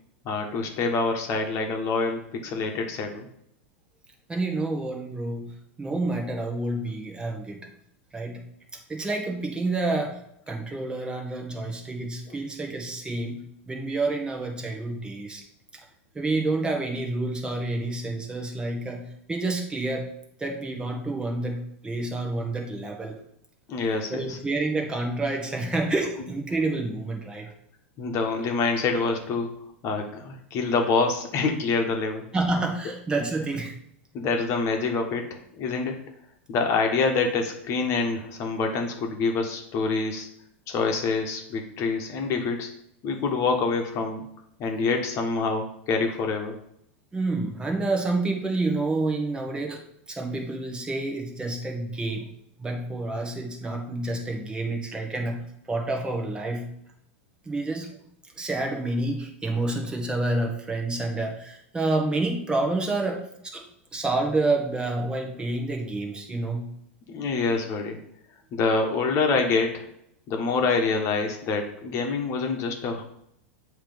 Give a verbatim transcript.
uh, to stay by our side like a loyal pixelated shadow. And you know what, bro? No matter how old we have get, right? It's like picking the controller and the joystick. It feels like a same when we are in our childhood days. We don't have any rules or any sensors. Like uh, we just clear that we want to won that place or won that level. Yes, Well, yes. clearing the contra, it's an incredible moment, right? The only mindset was to uh, kill the boss and clear the level. That's the thing. That's the magic of it, isn't it? The idea that a screen and some buttons could give us stories, choices, victories, and defeats we could walk away from and yet somehow carry forever. Mm. And uh, some people, you know, in nowadays, some people will say it's just a game. But for us, it's not just a game. It's like an, a part of our life. We just shared many emotions with our uh, friends, and uh, uh, many problems are solved uh, uh, while playing the games. You know. Yes, buddy. The older I get, the more I realize that gaming wasn't just a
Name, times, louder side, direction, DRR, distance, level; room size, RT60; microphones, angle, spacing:
voice 1, 0.2-3.3 23.7-24.4 28.0-29.5 29.8-32.3 34.1-36.0 36.5-40.3 40.7-42.7 43.0-44.2 44.6-46.5 67.1-68.0 68.5-69.9 70.3-73.0, left 4 dB, 40° left, 3 dB, 1.3 m, -26 dB
voice 2, 4.3-7.6 8.1-8.4 8.7-10.2 10.5-15.4 16.1-20.1 20.4-23.2 24.1-27.5 32.3-33.7 47.1-52.3 52.6-56.7 57.4-57.9 58.4-63.6 63.9-66.7, right 2 dB, 10° right, 2 dB, 1.3 m, -29 dB
7.4 x 3.2 x 5.2 m, 0.74 s
hypercardioid pair, 110°, 7 cm